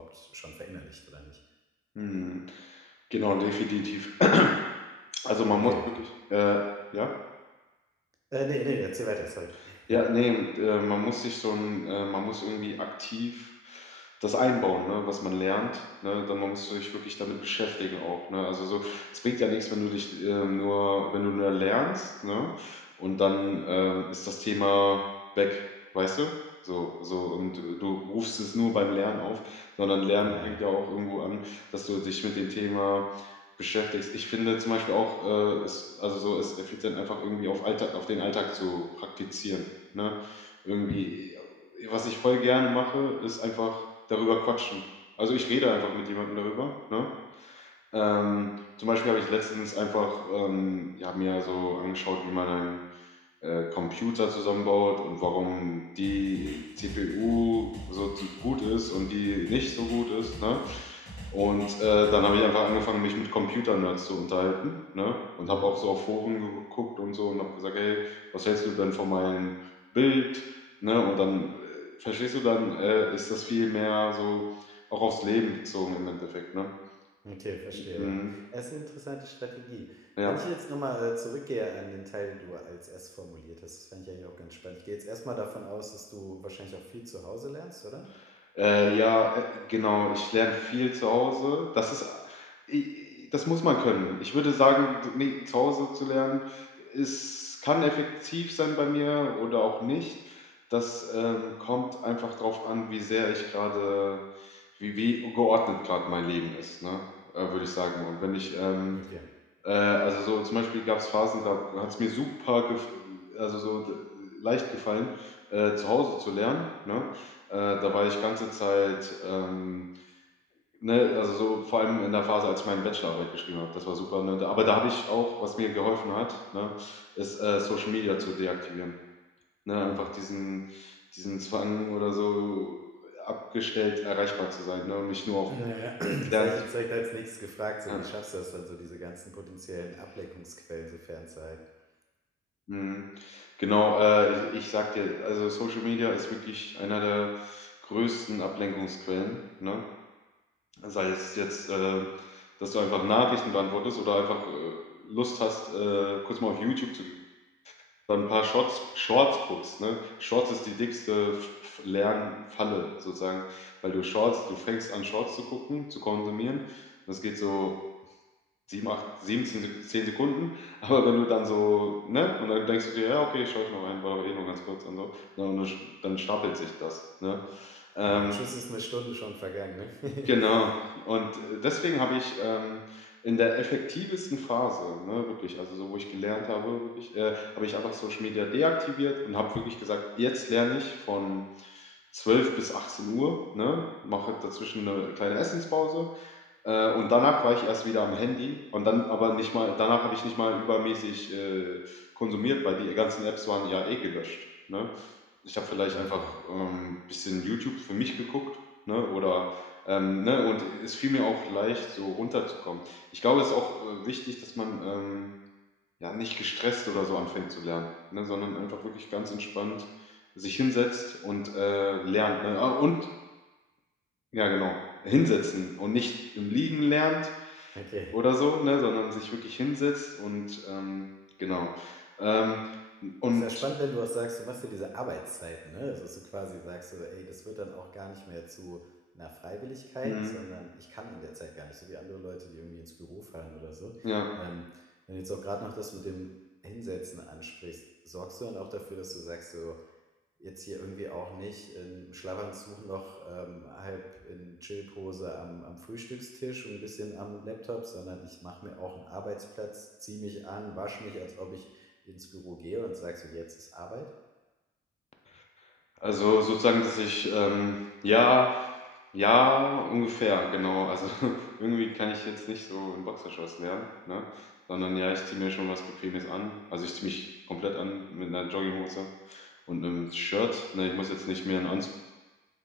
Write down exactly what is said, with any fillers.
schon verinnerlicht oder nicht? Mhm. Genau, definitiv. Also, man muss Okay. wirklich äh, ja? Äh, ne, ne, erzähl weiter, sorry. Ja, ne, äh, man muss sich so 'n äh, man muss irgendwie aktiv das einbauen, ne, was man lernt, ne? Dann man muss sich wirklich damit beschäftigen auch, ne? Also, so es bringt ja nix, wenn du dich, ähm, nur wenn du nur lernst, ne, und dann, ähm, ist das Thema weg, weißt du? So so und du rufst es nur beim Lernen auf, sondern Lernen fängt Ja. ja auch irgendwo an, dass du dich mit dem Thema beschäftigst. Ich finde zum Beispiel auch, äh, es also, so ist effizient einfach irgendwie auf Alltag auf den Alltag zu praktizieren, ne? Irgendwie was ich voll gerne mache, ist einfach darüber quatschen. Also, ich rede einfach mit jemandem darüber, ne? Ähm, zum Beispiel habe ich letztens einfach, ähm, ja, mir so angeschaut, wie man einen, äh, Computer zusammenbaut und warum die C P U so zu gut ist und die nicht so gut ist, ne? Und, äh, dann habe ich einfach angefangen, mich mit Computer-Nerds zu unterhalten, ne? Und habe auch so auf Foren geguckt und so und habe gesagt: „Hey, was hältst du denn von meinem Bild?“ Ne? Und dann, äh, verstehst du, dann, äh, ist das viel mehr so auch aufs Leben bezogen im Endeffekt, ne? Okay, verstehe, ja. Mhm. Es ist 'ne interessante Strategie. Wenn ich Ja. jetzt noch mal, äh, zurückgehe an den Teil, den du als erstes formuliert hast, das fand ich eigentlich auch ganz spannend. Ich gehe jetzt erst mal davon aus, dass du wahrscheinlich auch viel zu Hause lernst, oder? Äh, ja, äh, genau, ich lerne viel zu Hause. Das ist i das muss man können. Ich würde sagen, d ne, zu Hause zu lernen, es kann effektiv sein bei mir oder auch nicht. Das, ähm, kommt einfach drauf an, wie sehr ich grade wie wie geordnet grad mein Leben ist, ne, äh, würde ich sagen. Und wenn ich, ähm, Okay. äh also, so zum Beispiel gab's Phasen, da hat's mir super gef also, so d leicht gefallen, äh, zu Hause zu lernen, ne? Äh, da war ich ganze Zeit, ähm ne, also, so vor allem in der Phase, als ich meine Bachelorarbeit geschrieben habe, das war super, ne? Aber da habe ich auch was mir geholfen hat, ne, ist, äh, Social Media zu deaktivieren, ne? Einfach Mhm. diesen diesen Zwang oder so abgestellt, erreichbar zu sein, ne, und mich nur auf Na ja, das Lernen hätte ich jetzt direkt als Nächstes gefragt, so wie Ja. schaffst du das dann so, diese ganzen potenziellen Ablenkungsquellen so fernzuhalten? Mhm. Genau, äh, ich ich sage dir, also, Social Media ist wirklich einer der größten Ablenkungsquellen, ne? Sei es jetzt, äh, dass du einfach Nachrichten beantwortest oder einfach, äh, Lust hast, äh, kurz mal auf YouTube zu dann 'n paar Shots Shorts guckst, ne? Shorts ist die dickste F F Lernfalle sozusagen, weil du Shorts du fängst an, Shorts zu gucken, zu konsumieren. Das geht so sieben, acht, sieben, zehn Sek zehn Sekunden, aber wenn du dann so ne, und dann denkst du dir: „Ja, okay, schaue ich noch rein, war doch eh nur ganz kurz“ und so, ne, und dann sch dann stapelt sich das, ne? Und am Ähm Schluss ist 'ne Stunde schon vergangen, ne? Genau. Und, äh, deswegen habe ich, ähm, in der effektivsten Phase, ne, wirklich, also, so, wo ich gelernt habe, wirklich, äh, habe ich einfach Social Media deaktiviert und habe wirklich gesagt: „Jetzt lerne ich von zwölf bis achtzehn Uhr, ne, mache dazwischen 'ne kleine Essenspause.“ Äh, und danach war ich erst wieder am Handy und dann aber nicht mal danach habe ich nicht mal übermäßig, äh, konsumiert, weil die ganzen Apps waren ja eh gelöscht, ne? Ich habe vielleicht Okay. einfach, ähm, bisschen YouTube für mich geguckt, ne, oder, ähm, ne, und es fiel mir auch leicht, so runterzukommen. Ich glaube, es ist auch, äh, wichtig, dass man, ähm, ja, nicht gestresst oder so anfängt zu lernen, ne, sondern einfach wirklich ganz entspannt sich hinsetzt und, äh, lernt, ne? Ah, und ja, genau, hinsetzen und nicht im Liegen lernt Okay. oder so, ne, sondern sich wirklich hinsetzt und, ähm genau. Ähm, Ist ja und spannend, wenn du auch sagst, du machst dir diese Arbeitszeiten, ne? Also, dass du quasi sagst so: „Ey, das wird dann auch gar nicht mehr zu 'ner Freiwilligkeit, Mhm. sondern ich kann in der Zeit gar nicht“, so wie andere Leute, die irgendwie ins Büro fahren oder so. Ja. Ähm, wenn du jetzt auch grad noch das mit dem Hinsetzen ansprichst, sorgst du dann auch dafür, dass du sagst so: „Jetzt hier irgendwie auch nicht im Schlafanzug noch, ähm, halb in Chillpose am am Frühstückstisch und 'n bisschen am Laptop, sondern ich mache mir auch 'n Arbeitsplatz, ziehe mich an, wasche mich, als ob ich ins Büro gehe“ und sagst so: „Jetzt ist Arbeit?“ Also, sozusagen, dass ich, ähm ja, ja, ungefähr, genau. Also, irgendwie kann ich jetzt nicht so in Boxershorts lernen, ne, sondern ja, ich ziehe mir schon was Bequemes an. Also, ich ziehe mich komplett an mit 'ner Jogginghose und 'nem Shirt, ne? Ich muss jetzt nicht mir 'n Anzug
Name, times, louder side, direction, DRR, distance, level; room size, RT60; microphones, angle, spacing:
voice 1, 0.0-1.4 5.5-5.8 8.3-9.9 30.2-30.6 65.4-65.7 77.2-88.1 108.9-109.3 129.9-130.0 135.5-141.6 178.1-180.5 205.9-206.3 227.7-228.2 233.3-238.8 239.1-246.3 246.6-249.8 250.4-264.1, right 1 dB, 20° right, 2 dB, 0.5 m, -38 dB
voice 2, 2.0-2.8 3.1-4.6 5.2-5.7 6.3-6.6 6.9-7.1 9.9-25.0 25.4-25.6 25.9-26.3 26.6-39.6 39.9-44.8 45.2-47.1 47.4-48.5 48.8-53.1 53.4-76.7 78.0-78.3 80.2-80.3 88.5-107.0 107.3-109.0 109.6-119.8 120.8-128.9 129.7-135.5 136.3-136.5 137.9-138.0 142.7-149.8 150.8-157.2 158.1-167.7 168.7-178.4 180.3-180.7 181.0-204.4 204.7-205.1 205.4-208.4 208.9-215.3 216.0-217.9 218.1-219.8 220.1-223.0 224.3-224.8 225.0-227.8 228.1-231.1 231.4-232.7 233.0-233.6 240.0-240.3 244.0-244.3 266.0-268.8 269.1-281.9, left 4 dB, 40° left, 3 dB, 0.4 m, -29 dB
sound 1, 56.0-60.8 61.1-62.8, right 1 dB, 90° left, 1.2 m, -42 dB
3.6 x 2.2 x 3.7 m, 1.1 s
cardioid pair, 70°, 18 cm